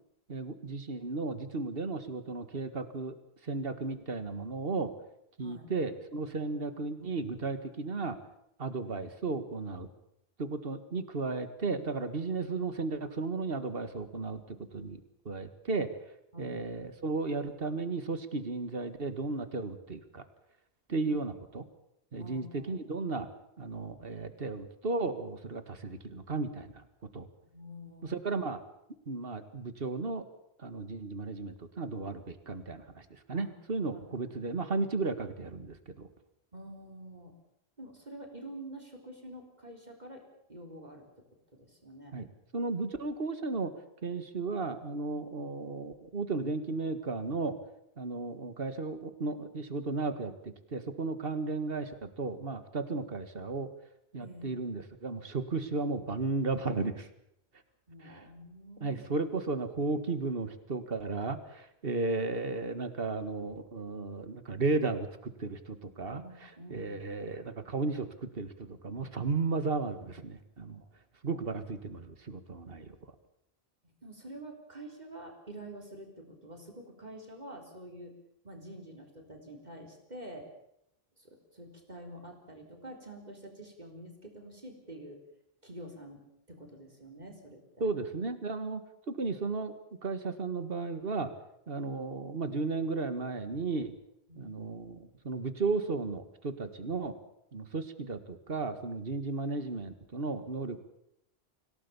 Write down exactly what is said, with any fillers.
えーご自身の実務での仕事の計画、戦略みたいなものを聞いて、その戦略に具体的なアドバイスを行うということに加えて、だからビジネスの戦略そのものにアドバイスを行うということに加えて、えー、そうやるために組織人材でどんな手を打っていくかっていうようなこと、人事的にどんなあの、えー、手を打つとそれが達成できるのかみたいなこと、それから、まあまあ、部長のあの人事マネジメントというのはどうあるべきかみたいな話ですかね。そういうのを個別で、まあ、半日ぐらいかけてやるんですけど。あでもそれはいろんな職種の会社から要望があるってことですよね。はい、その部長候補者の研修はあの大手の電機メーカーのあの会社の仕事を長くやってきて、そこの関連会社と、まあ、ふたつの会社をやっているんですが、もう職種はもうバンラバラです。はい、それこそな法規部の人から、えー、なんかあのなんかレーダーを作ってる人とか、えー、なんか顔認証を作ってる人とか、もうさんまざまですね。あのすごくばらついてます、仕事の内容は。でもそれは会社が依頼をするってことは、すごく会社はそういう、まあ、人事の人たちに対してそそういう期待もあったりとか、ちゃんとした知識を身につけてほしいっていう企業さんってことですよね、それって。そうですね。あの特にその会社さんの場合はあの、まあ、じゅうねんぐらい前にあのその部長層の人たちの組織だとかその人事マネジメントの能力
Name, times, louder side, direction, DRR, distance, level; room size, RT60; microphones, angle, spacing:
voice 1, 0.3-3.1 3.4-4.9 5.4-8.2 8.6-9.9 10.4-15.9 16.4-20.2 20.9-21.6 22.1-23.3 23.6-26.8 27.1-27.3 28.0-28.6 29.1-30.2 30.6-36.1 42.1-42.3 42.5-43.7 44.0-47.6 48.0-53.7 54.1-57.1 58.0-58.2 58.8-66.2 66.7-70.8 71.2-72.9 87.8-88.8 89.1-89.8 90.0-91.3 91.7-93.9 94.4-97.1 97.5-100.8, right 3 dB, 65° right, 11 dB, 2.0 m, -34 dB
voice 2, 22.2-22.8 27.4-28.2 33.3-33.6 33.9-34.5 36.5-37.3 37.8-41.3 41.6-42.2 54.2-54.5 57.9-59.0 66.2-67.0 71.3-71.4 74.0-78.1 78.4-80.5 81.2-85.2 85.6-86.2 86.5-87.9 94.3-94.5, right 1 dB, 45° right, 2 dB, 4.1 m, -47 dB
26.5 x 17.0 x 7.1 m, 0.77 s
omnidirectional pair, 1.0 m